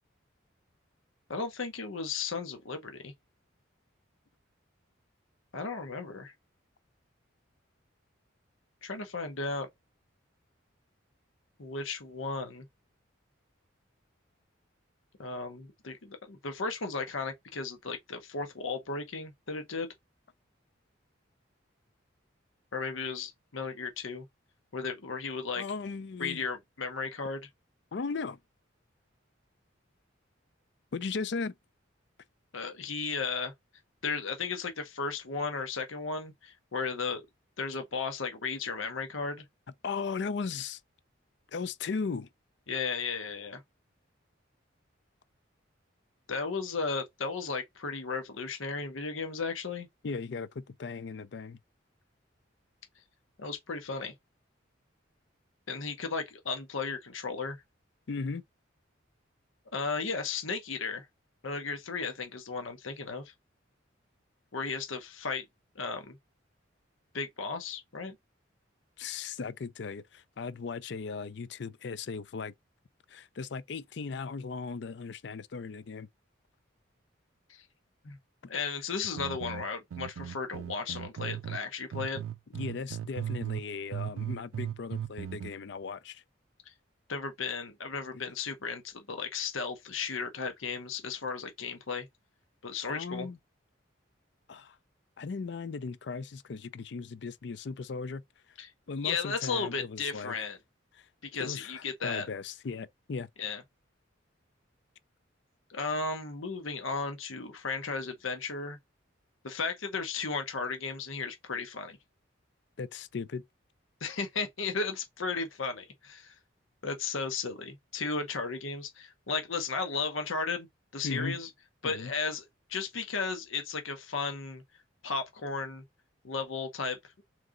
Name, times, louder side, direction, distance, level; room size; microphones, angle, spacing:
voice 1, 1.3-3.1 5.5-6.3 8.8-9.7 11.6-12.6 15.2-19.9 22.7-24.2 24.7-25.6 26.2-27.5 32.5-33.5 34.0-37.3 37.6-39.4 42.7-43.6 46.3-49.9 53.4-54.1 55.7-57.6 59.7-61.1 61.4-63.3 64.5-65.4 65.8-66.2 67.1-68.2 77.5-77.6 78.0-78.2 78.5-82.2 86.7-86.8 87.1-92.1 92.6-93.3 98.6-98.7 99.0-100.6 101.3-102.3 103.4-103.6 105.7-108.8 109.4-112.0 114.0-116.3 116.8-120.7 120.9-121.5 121.8-124.6 125.0-125.8 126.2-127.0, left 4 dB, 80° left, 0.9 m, -35 dB
voice 2, 25.6-26.4 27.9-28.4 30.9-31.5 39.8-40.8 41.5-42.3 50.0-51.6 58.1-58.4 69.0-72.5 73.1-76.1 82.5-86.2 88.1-88.2 92.9-93.4 94.5-94.8 95.2-98.2 98.9-100.3 101.0-101.1 101.4-103.3 112.8-113.4 121.0-121.4 121.8-122.1, left 4 dB, 60° left, 0.4 m, -37 dB
sound 1, 79.0-81.6 81.9-83.7 83.9-85.5, right 10 dB, 85° right, 0.4 m, -37 dB
3.7 x 3.3 x 3.7 m
head